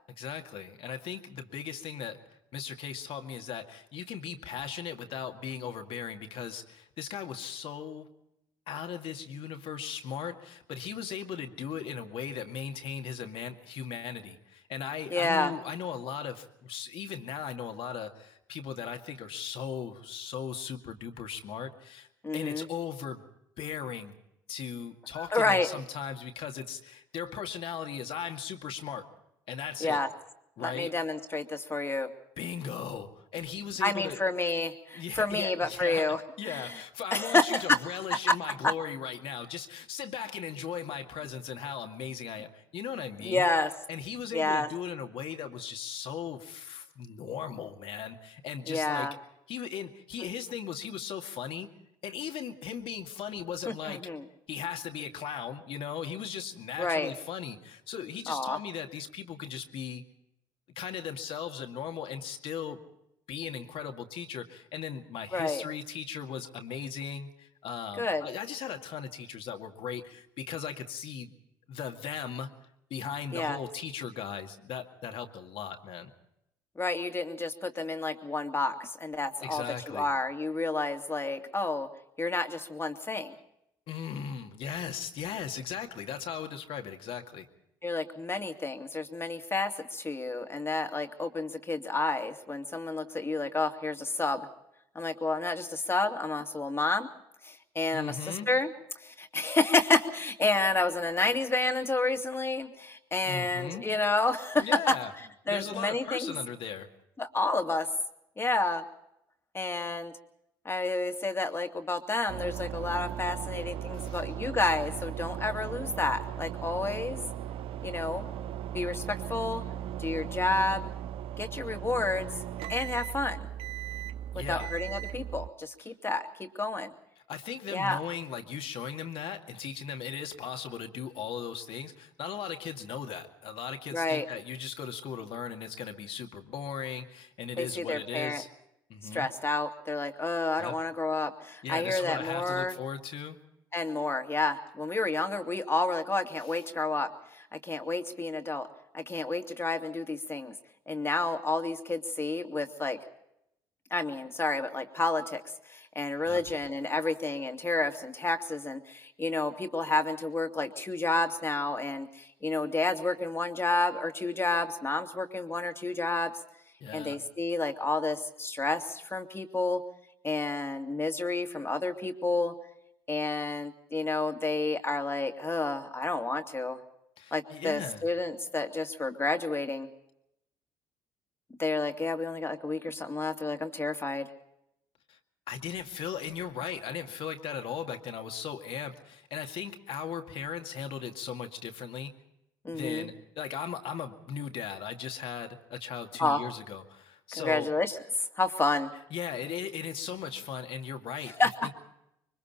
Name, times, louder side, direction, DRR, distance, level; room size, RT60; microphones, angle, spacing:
voice 1, 0.2-2.2 2.5-8.1 8.7-22.1 22.3-23.2 23.6-24.1 24.5-29.1 29.5-30.0 30.6-30.9 32.4-34.2 34.9-36.1 36.4-43.5 43.9-49.1 49.5-51.7 52.0-54.0 54.5-60.0 60.8-62.8 63.3-71.3 71.7-72.5 72.9-76.1 79.4-80.1 83.9-87.5 97.9-98.5 103.2-103.8 104.6-105.1 105.5-106.9 113.9-114.2 124.3-124.7 127.3-138.5 138.9-139.3 140.6-140.7 141.6-143.4 146.4-146.6 156.3-156.4 166.8-167.2 177.2-178.0 185.1-185.2 185.5-192.1 192.7-197.7 199.1-201.7, left 8 dB, 55° left, 5 dB, 2.2 m, -38 dB
voice 2, 15.1-15.5 22.2-22.7 25.1-25.7 29.8-30.1 30.6-32.1 33.8-36.8 37.1-37.8 38.1-38.4 38.6-38.7 43.2-43.7 44.3-44.7 48.7-49.1 53.7-54.2 56.8-57.1 58.3-58.6 65.3-65.6 68.0-68.3 73.3-73.6 76.8-81.9 82.2-83.3 87.8-94.4 94.9-97.1 97.4-106.3 107.2-107.9 108.4-108.8 109.5-110.1 110.6-117.2 117.8-118.3 118.7-119.6 120.0-120.9 121.4-122.3 122.7-123.5 124.3-126.9 127.7-128.0 133.9-134.3 137.6-138.4 139.1-142.7 143.7-148.7 148.9-150.5 150.9-153.0 153.9-166.3 166.9-169.8 170.2-172.5 173.1-176.8 177.3-179.9 181.6-184.3 192.6-193.1 196.2-196.4 197.4-198.9 201.3-201.5, left 3 dB, 20° left, 6 dB, 2.4 m, -30 dB
sound 1, 112.3-125.5, right 11 dB, 60° right, 0.7 m, -38 dB
26.0 x 24.0 x 4.3 m, 0.81 s
hypercardioid pair, 55°, 11 cm